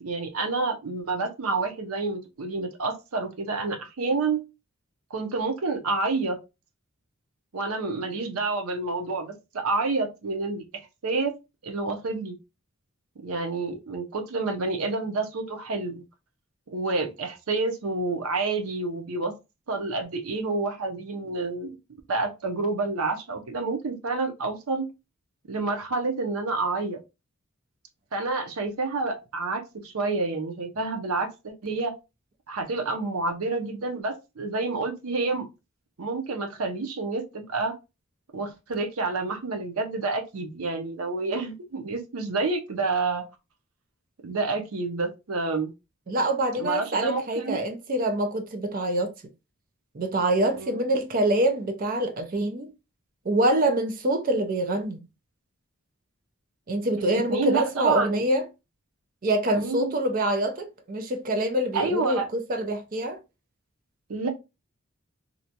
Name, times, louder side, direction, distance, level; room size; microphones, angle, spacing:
voice 1, 0.0-4.4 5.1-6.4 7.5-10.6 11.0-11.3 11.6-12.3 13.2-16.0 16.7-19.3 19.7-21.7 22.1-24.9 25.5-27.0 28.1-31.9 32.5-35.5 36.0-37.7 38.3-43.2 44.2-45.7 46.6-47.6 50.5-50.8 57.0-58.2 59.6-60.0 61.7-62.3 64.1-64.3, right 3 dB, 90° right, 0.6 m, -29 dB
voice 2, 46.1-49.1 49.9-52.7 53.3-55.0 56.7-58.4 59.2-63.2, right 1 dB, 40° right, 0.5 m, -25 dB
2.6 x 2.2 x 2.7 m
head